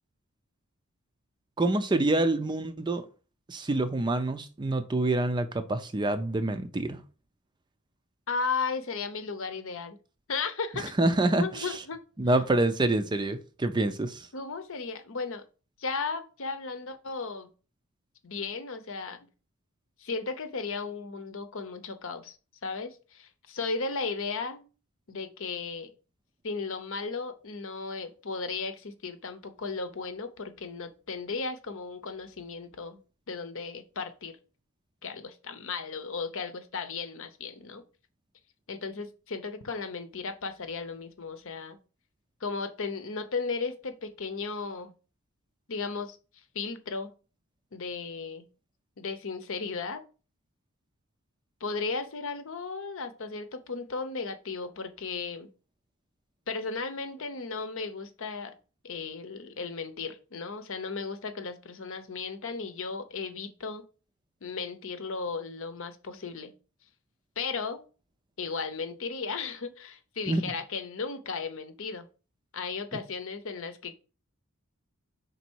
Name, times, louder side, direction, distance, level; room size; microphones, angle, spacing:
voice 1, 1.6-3.0 3.5-7.0 10.7-11.8 12.2-14.3 70.3-70.4, right 2 dB, 20° right, 0.4 m, -27 dB
voice 2, 8.3-10.0 10.3-10.9 11.4-12.0 14.3-15.4 15.8-17.5 18.2-19.3 20.0-22.4 22.6-24.6 25.1-25.9 26.4-33.0 33.3-34.4 35.0-37.8 38.7-41.8 42.4-44.9 45.7-46.2 46.5-47.1 47.7-48.5 49.0-50.0 51.6-55.5 56.5-58.5 58.8-63.8 64.4-66.5 67.4-67.8 68.4-72.1 72.5-73.9, left 4 dB, 60° left, 0.8 m, -35 dB
5.3 x 4.0 x 4.5 m
head